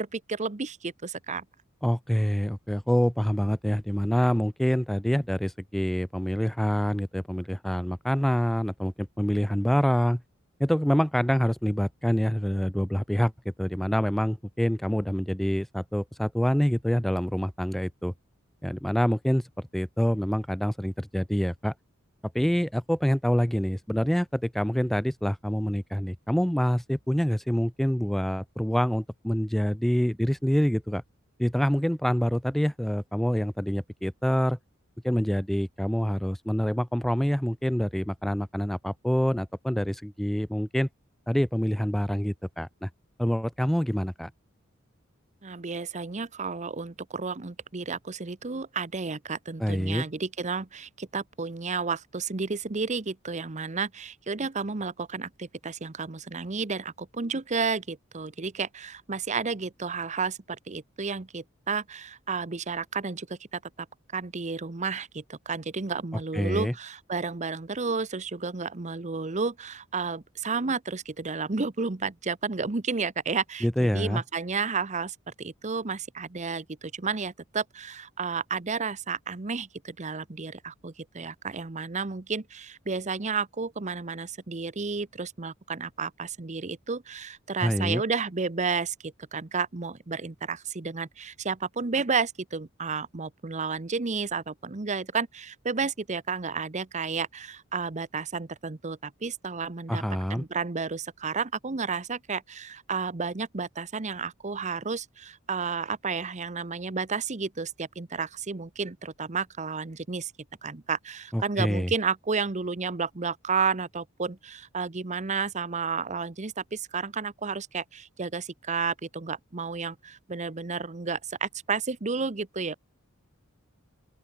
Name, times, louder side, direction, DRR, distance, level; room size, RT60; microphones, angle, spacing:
voice 1, 0.0-1.4 45.4-63.6 64.1-100.0 100.3-110.3 110.6-122.7, right 5 dB, 35° right, 0.9 m, -32 dB
voice 2, 1.8-10.2 10.6-13.3 13.6-18.1 18.6-21.7 22.3-31.0 31.4-34.6 35.0-40.9 41.3-42.9 43.2-44.3 49.6-50.0 66.3-66.7 73.6-74.2 87.6-88.0 99.9-100.4 111.3-111.9, equal, ahead, 0.3 m, -26 dB
open air
head